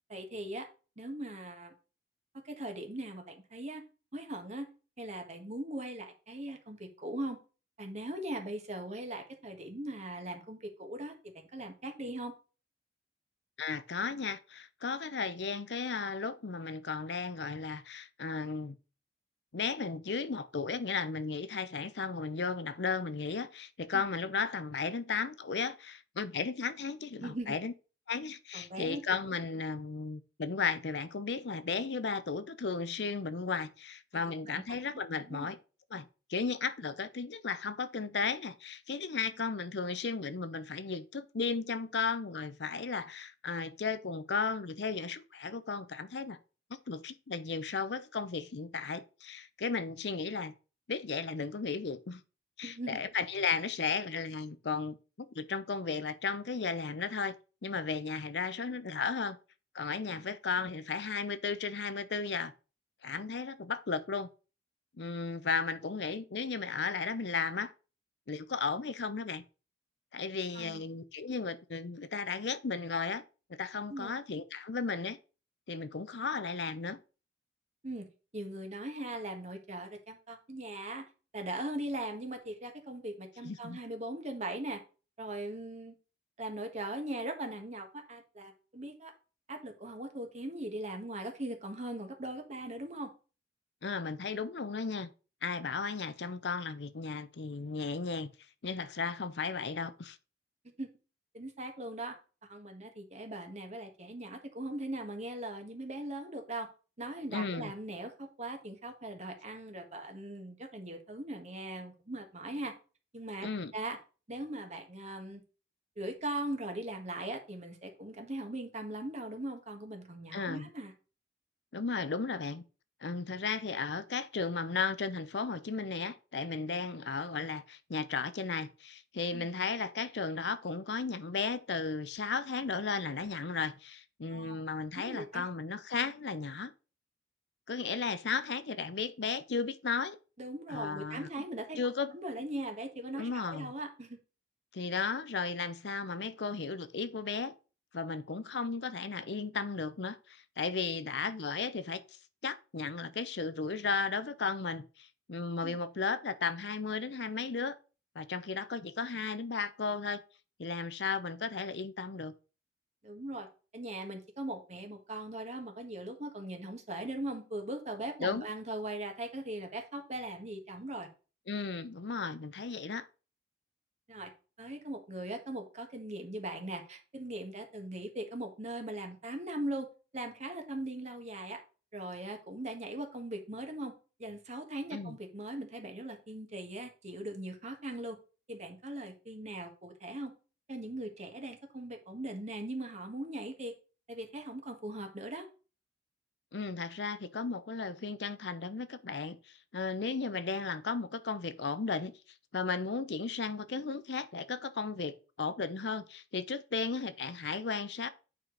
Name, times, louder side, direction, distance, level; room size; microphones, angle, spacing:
voice 1, 0.1-0.7 1.0-1.7 2.4-3.8 4.1-4.7 5.0-7.4 7.8-12.3 23.9-24.0 27.2-27.6 28.5-29.0 34.4-34.6 35.2-35.5 52.6-53.0 60.1-60.2 70.5-70.8 73.9-74.1 77.8-78.1 78.3-81.0 81.3-84.8 85.2-85.9 86.4-89.1 89.5-93.1 100.8-100.9 101.3-102.2 102.4-106.7 107.0-112.7 113.1-114.0 114.3-115.4 116.0-120.9 129.3-129.5 134.3-134.6 134.9-135.5 140.4-141.8 142.1-144.2 155.6-155.8 163.0-163.5 163.7-171.1 174.1-174.3 174.6-179.9 180.1-181.6 181.9-183.9 184.2-188.2 188.5-190.3 190.7-193.7 194.1-195.5, right 1 dB, 40° right, 1.4 m, -40 dB
voice 2, 13.6-18.8 19.5-27.7 28.1-35.6 35.9-46.4 46.9-50.5 50.9-52.2 52.6-55.0 55.3-57.4 57.6-59.4 59.7-62.5 63.0-64.3 65.0-67.7 68.3-69.4 70.1-73.2 73.6-75.2 75.7-77.0 83.4-83.8 93.8-95.1 95.4-98.3 98.6-100.2 107.3-107.7 113.4-113.7 120.3-120.7 121.7-122.6 123.0-136.7 137.7-140.2 140.7-141.3 141.8-142.1 143.1-143.7 144.7-147.5 147.9-152.0 152.4-157.8 158.2-160.2 160.6-162.3 168.2-168.5 171.5-173.1 184.9-185.2 196.5-199.4 199.7-202.1 202.5-208.1, left 5 dB, 70° left, 0.6 m, -35 dB
8.8 x 4.9 x 3.8 m
head